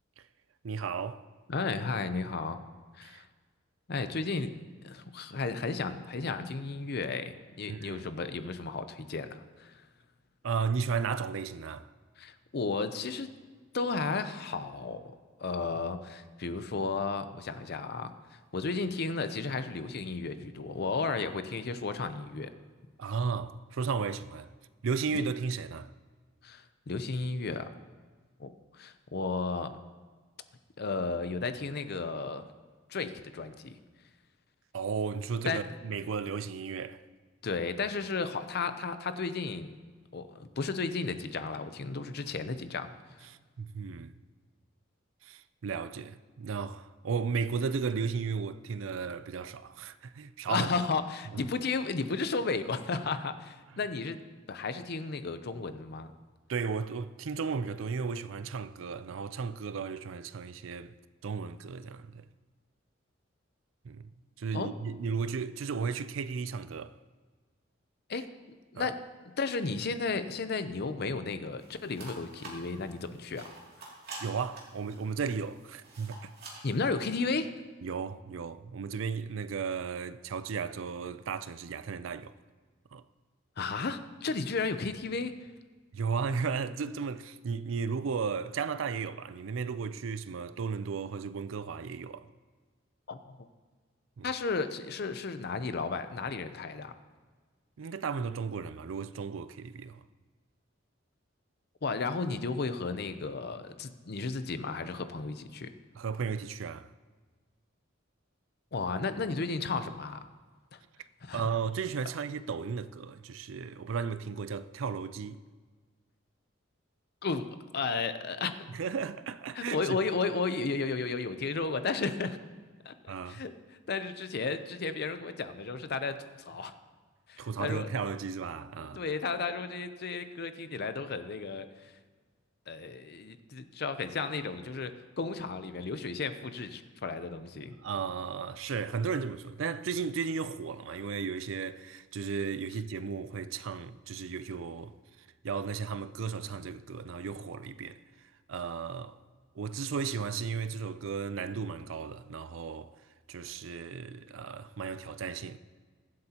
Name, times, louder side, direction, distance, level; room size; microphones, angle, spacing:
voice 1, 0.6-1.2 3.0-3.2 7.7-8.1 10.4-11.9 23.0-24.5 24.8-25.9 34.7-37.0 43.3-44.1 45.2-50.7 51.3-51.4 56.5-60.9 61.2-62.2 63.8-64.0 64.4-66.9 68.8-68.9 74.2-76.3 77.8-82.4 82.9-83.0 85.9-92.2 94.2-94.3 97.8-100.0 106.0-106.9 111.3-115.4 118.7-120.0 123.1-123.4 127.4-129.0 137.8-144.9 145.4-148.0 148.5-149.2 149.6-153.0 153.3-155.6, right 5 dB, 80° right, 0.4 m, -34 dB
voice 2, 1.5-2.6 2.9-3.2 3.9-9.7 12.2-13.3 13.7-15.1 15.4-18.1 18.5-22.5 25.1-25.2 26.4-27.7 28.4-29.8 30.8-32.5 32.9-33.8 35.5-35.7 37.4-39.7 40.1-42.9 50.5-54.2 54.5-56.1 64.5-64.7 68.1-68.3 68.7-69.0 69.4-73.5 76.6-77.5 83.6-85.3 93.1-93.4 94.2-96.9 101.8-105.7 108.7-110.2 110.7-110.8 111.2-111.4 117.2-117.5 117.7-118.7 119.5-122.4 122.8-123.5 123.9-126.7 127.3-127.9 128.8-131.9 132.7-137.7, left 4 dB, 55° left, 0.6 m, -33 dB
View Master Sounds, 71.6-76.8, right 2 dB, 55° right, 2.6 m, -48 dB
22.0 x 7.8 x 2.9 m
head